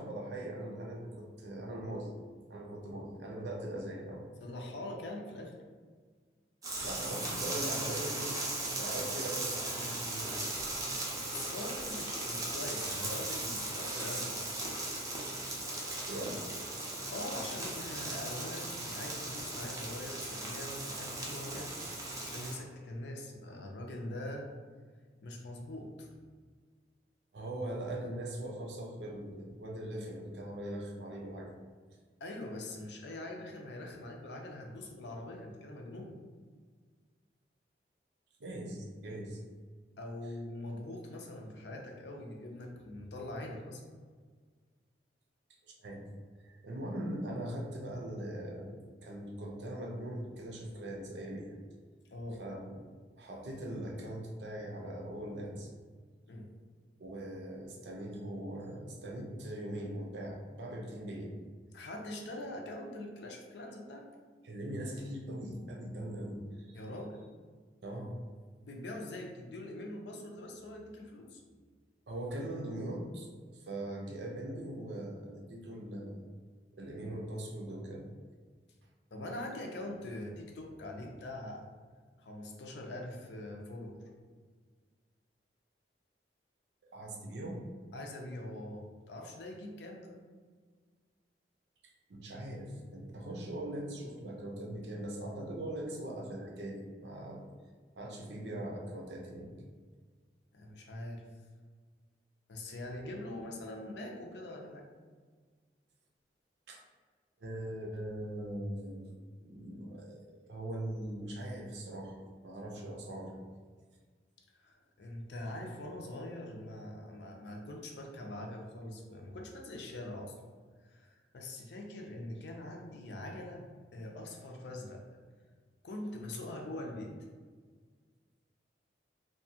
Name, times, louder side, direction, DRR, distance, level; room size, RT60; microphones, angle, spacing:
voice 1, 0.0-2.1 2.5-4.3 6.8-8.4 8.8-10.4 16.1-16.4 27.3-31.5 38.4-39.4 45.6-46.0 46.4-51.6 52.4-52.8 53.2-55.7 57.0-61.3 64.4-66.8 67.8-68.1 72.1-76.3 76.7-78.1 86.8-87.6 91.8-97.4 98.0-99.5 106.7-106.8 107.4-109.1 109.4-112.2 112.4-113.3, right 1 dB, 80° right, 0 dB, 0.5 m, -41 dB
voice 2, 4.4-5.6 11.3-14.3 17.1-21.9 22.2-24.5 25.2-26.1 32.2-36.2 40.0-43.8 52.1-52.4 56.3-56.5 61.7-64.1 66.7-67.2 68.6-71.4 79.1-81.7 82.2-84.1 87.9-90.2 100.5-101.3 102.5-104.9 114.5-120.3 120.8-125.0 125.8-127.1, left 1 dB, 80° left, 1 dB, 0.5 m, -43 dB
sound 1, 6.6-22.6, right 2 dB, 20° right, 0.4 m, -37 dB
2.7 x 2.2 x 2.7 m, 1.5 s
head